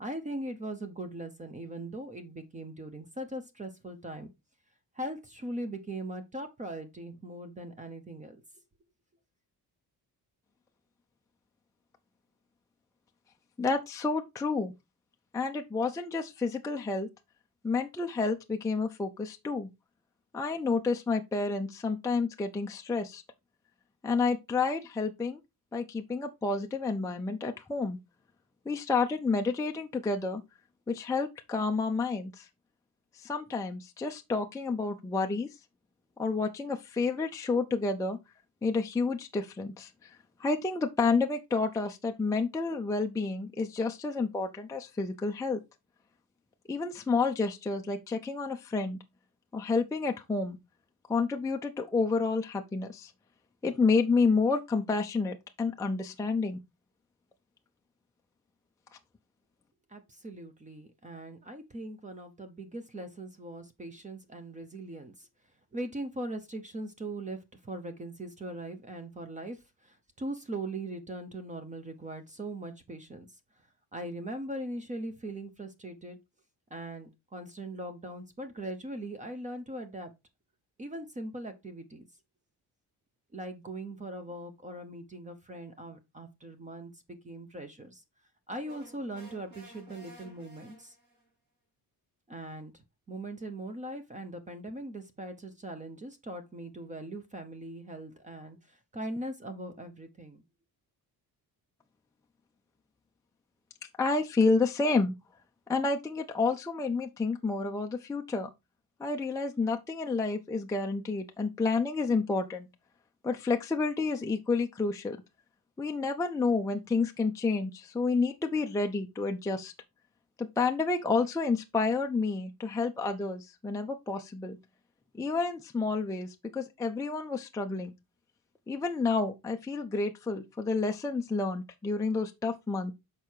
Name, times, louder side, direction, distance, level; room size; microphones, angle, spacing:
voice 1, 0.0-4.3 5.0-8.4 59.9-65.3 65.7-67.4 67.6-73.4 73.9-76.2 76.7-80.1 80.8-82.1 83.3-88.0 88.5-90.9 92.3-100.4, right 1 dB, 20° right, 0.8 m, -40 dB
voice 2, 13.6-14.7 15.3-17.1 17.6-19.7 20.3-23.2 24.0-25.4 25.7-28.0 28.7-30.4 30.9-32.5 33.1-35.6 36.2-38.2 38.6-45.6 46.7-49.0 49.5-50.6 51.1-53.1 53.6-56.6 104.0-105.2 105.7-108.5 109.0-112.7 113.2-115.2 115.8-119.7 120.4-124.6 125.2-127.9 128.7-132.9, left 4 dB, 10° left, 0.4 m, -30 dB
sound 1, 88.7-91.3, right 1 dB, 50° right, 3.2 m, -53 dB
6.5 x 4.7 x 4.4 m
cardioid pair, 165°, 39 cm